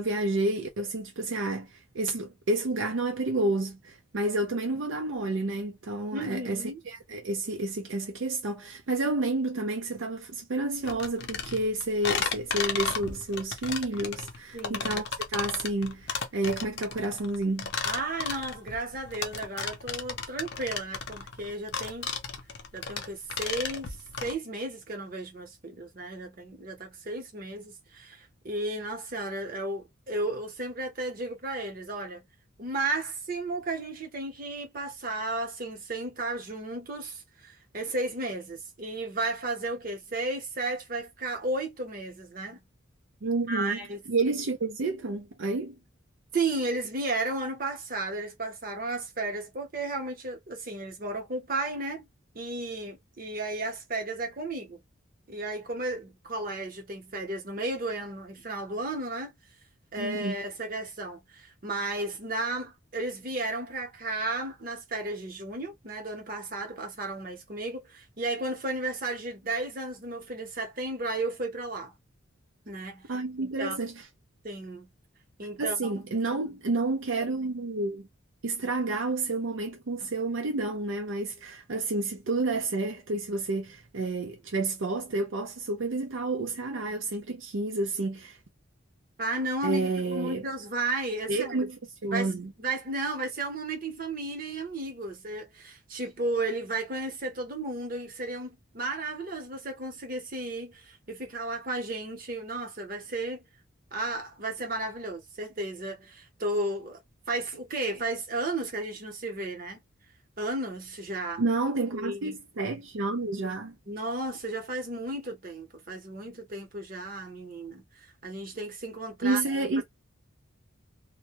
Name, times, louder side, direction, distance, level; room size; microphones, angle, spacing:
voice 1, 0.0-17.7 43.2-43.8 44.1-45.8 60.0-60.3 73.1-74.1 75.6-78.1 78.4-88.4 89.6-90.5 91.3-92.5 111.4-113.8 119.2-119.8, right 2 dB, 70° right, 0.5 m, -30 dB
voice 2, 6.1-6.8 14.5-15.0 17.8-22.1 22.7-32.3 32.6-42.6 43.5-44.0 46.3-52.0 52.3-54.8 55.3-59.3 59.9-71.9 72.7-73.1 73.4-73.8 74.4-74.9 75.4-76.2 89.2-91.7 92.1-92.3 92.6-103.4 103.9-107.0 107.3-109.8 110.4-111.4 111.9-112.4 113.9-119.4, right 2 dB, 45° right, 0.8 m, -34 dB
sound 1, 10.9-24.3, left 6 dB, 55° left, 0.6 m, -34 dB
2.2 x 2.1 x 2.8 m
head